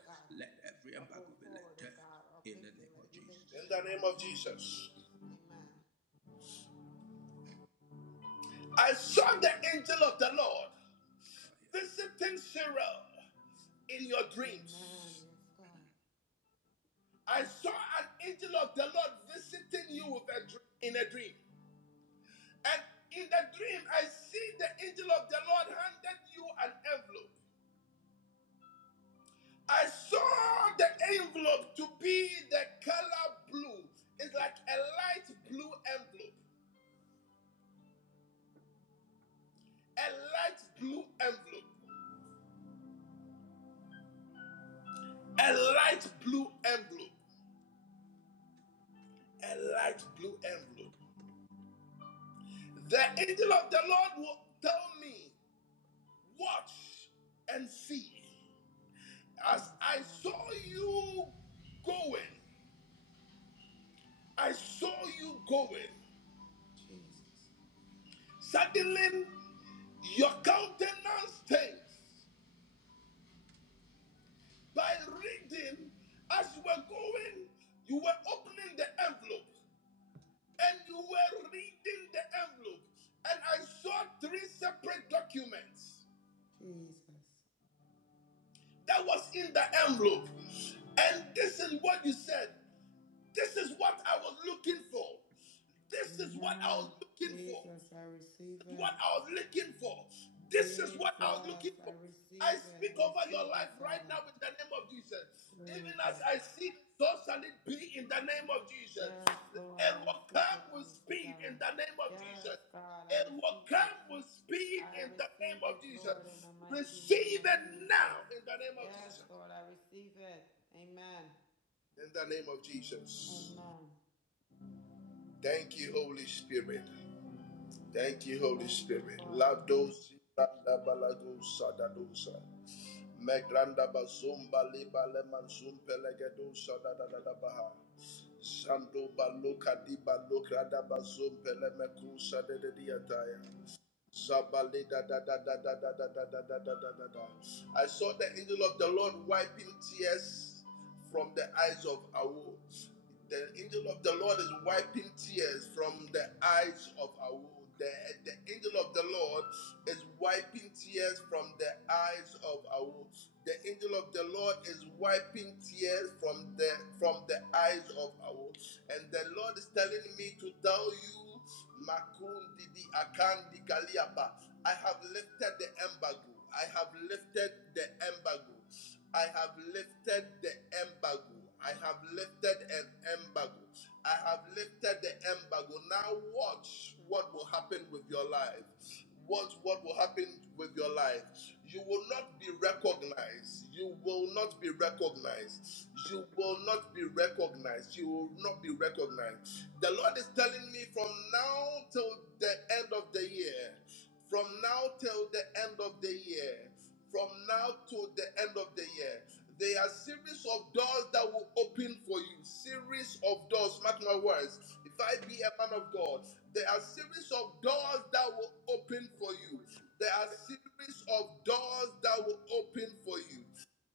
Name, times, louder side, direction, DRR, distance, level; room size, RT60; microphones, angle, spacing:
voice 1, 0.0-2.0 2.4-3.8 7.4-7.6 11.4-11.7 15.7-15.9 34.2-34.5 38.5-38.6 50.8-51.3 62.2-62.3 80.1-80.3 137.2-137.3 143.4-143.6 196.0-196.2 214.9-215.3 219.4-219.9 220.3-220.4 223.3-223.4, right 4 dB, 55° right, 11 dB, 0.8 m, -56 dB
voice 2, 1.0-5.8 14.4-15.9 59.6-59.7 60.0-60.4 66.8-67.5 86.5-87.4 96.0-97.0 97.2-98.9 100.6-104.2 105.5-106.5 109.0-111.6 112.1-113.9 114.8-118.2 118.8-120.4 120.7-121.4 123.3-124.0 128.5-129.5, left 1 dB, 25° left, 6 dB, 1.0 m, -55 dB
voice 3, 3.7-4.9 8.2-10.7 11.7-13.0 13.9-14.6 17.3-19.4 19.7-20.4 20.8-21.3 22.6-22.8 23.1-24.1 24.3-27.0 29.7-33.8 34.2-35.2 35.5-36.0 40.0-40.5 40.8-41.3 44.9-46.0 46.3-46.8 49.4-49.9 50.2-50.6 52.5-52.6 52.9-54.3 54.6-54.9 56.4-56.6 57.5-58.0 59.4-61.2 61.9-62.3 64.4-65.9 68.5-69.3 70.0-71.7 74.8-75.8 76.3-77.3 77.9-79.4 80.6-82.5 83.2-84.0 84.3-85.5 88.9-90.2 90.5-90.7 91.0-92.5 93.4-95.1 95.9-96.9 97.2-97.6 98.8-99.9 100.5-101.5 102.4-102.6 103.0-104.8 105.1-105.2 105.9-106.7 107.0-108.6 109.0-109.3 109.8-110.0 110.3-110.8 111.1-112.1 112.4-112.6 113.1-114.2 114.5-115.1 115.4-115.7 116.0-116.1 116.7-117.6 117.9-118.2 118.5-118.9 122.1-122.8 123.2-123.3 125.4-126.8 127.9-129.9 130.4-132.2 133.2-135.4 135.9-137.7 138.4-139.8 140.1-141.9 142.2-143.3 144.2-147.3 147.7-149.5 150.0-150.5 151.1-152.4 153.3-153.5 153.7-154.9 155.2-156.7 157.0-157.4 157.8-158.1 158.5-160.4 160.9-162.9 163.5-165.5 165.8-168.5 168.9-170.3 170.6-170.9 171.9-172.4 172.9-173.4 173.7-174.3 174.6-175.1 175.4-176.1 176.5-177.1 177.3-177.5 177.8-178.4 179.1-179.5 179.7-181.2 181.6-183.5 184.0-185.6 185.9-186.6 187.1-188.5 189.3-190.3 190.6-191.2 191.7-193.4 193.8-195.5 196.0-202.1 202.4-203.7 204.3-206.6 207.1-209.2 209.6-212.3 212.7-214.5 215.0-216.2 216.5-216.8 217.1-219.4 220.0-220.3 221.1-223.2, left 5 dB, 40° left, 17 dB, 0.4 m, -35 dB
sound 1, 60.2-77.3, equal, 65° left, 5.3 m, -63 dB
16.5 x 9.0 x 5.2 m, 0.75 s
head